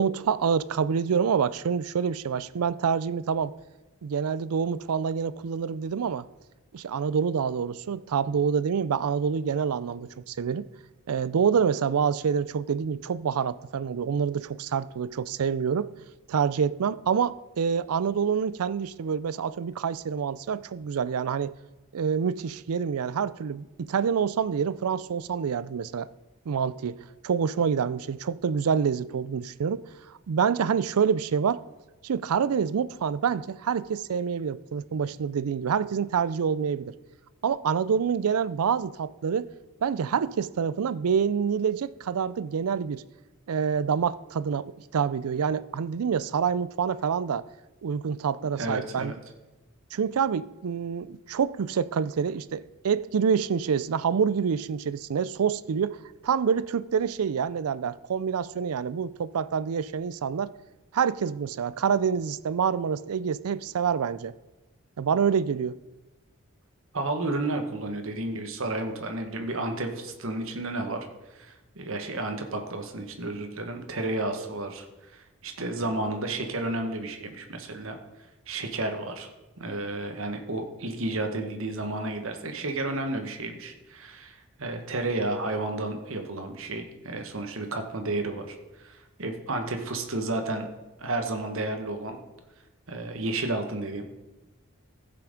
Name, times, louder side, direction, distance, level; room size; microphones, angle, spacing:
voice 1, 0.0-3.5 4.0-6.3 6.7-10.6 11.1-15.9 16.3-21.5 21.9-26.1 26.5-27.0 27.2-29.9 30.3-31.6 32.0-36.9 37.4-39.5 39.8-43.0 43.5-47.5 47.8-49.1 49.9-60.5 60.9-64.3 65.0-65.7, right 6 dB, 80° right, 0.4 m, -27 dB
voice 2, 48.6-49.2 66.9-71.0 71.3-74.8 75.1-78.0 78.5-79.3 79.6-90.7 91.0-92.2 92.9-94.0, right 2 dB, 65° right, 1.3 m, -32 dB
15.0 x 5.9 x 5.1 m
head